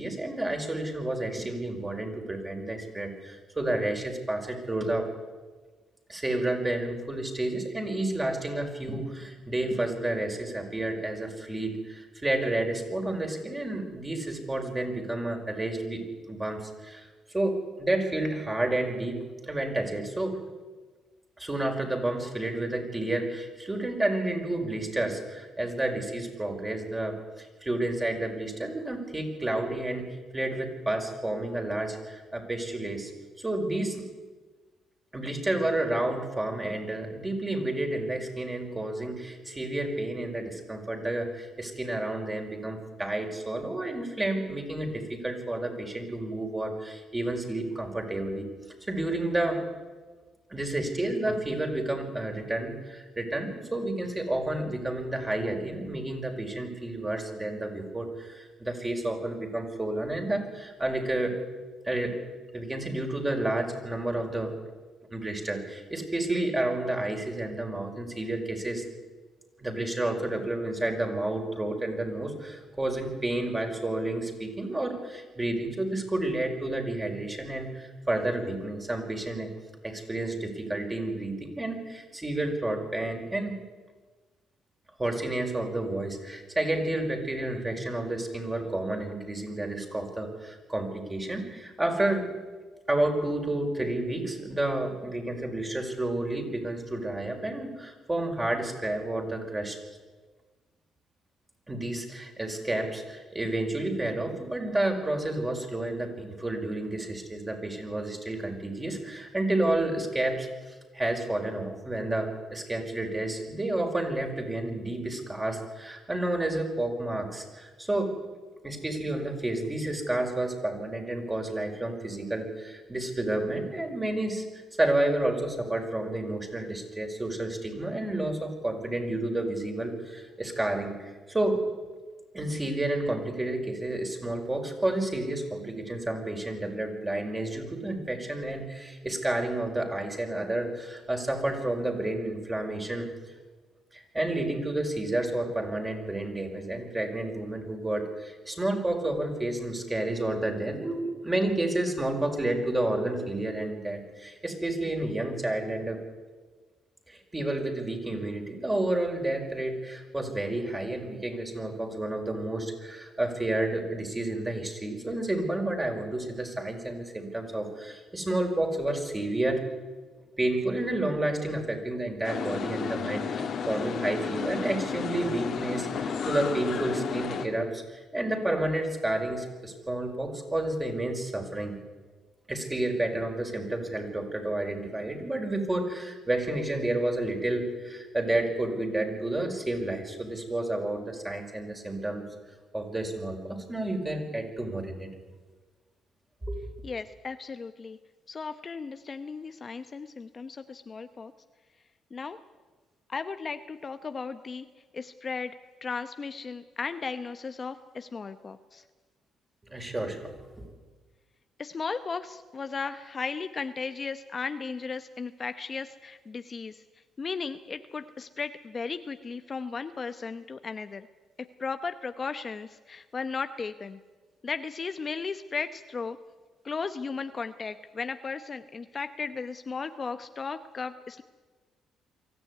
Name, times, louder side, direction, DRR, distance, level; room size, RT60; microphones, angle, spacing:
voice 1, 0.0-5.1 6.1-17.1 17.3-20.4 21.4-33.1 33.4-34.0 35.1-48.5 48.9-49.6 50.5-61.4 61.8-62.2 62.5-64.5 65.1-68.8 69.6-79.5 79.8-83.6 85.0-92.3 92.9-99.8 101.7-118.1 118.6-131.6 132.3-143.1 143.9-156.0 157.1-169.6 170.4-181.8 182.5-192.2 192.7-195.1 196.4-196.6 209.7-210.3, right 1 dB, 20° right, 2 dB, 5.2 m, -30 dB
sound 1, 172.2-177.5, left 6 dB, 60° left, 2.2 m, -32 dB
voice 2, 196.8-198.0 198.3-201.3 202.1-202.4 203.1-204.6 204.9-205.5 205.8-208.8 211.6-216.8 217.2-221.1 221.6-224.0 224.4-226.2 226.6-231.2, left 5 dB, 35° left, 10 dB, 0.9 m, -35 dB
23.5 x 14.5 x 9.7 m, 1.4 s
cardioid pair, 90°, 0 cm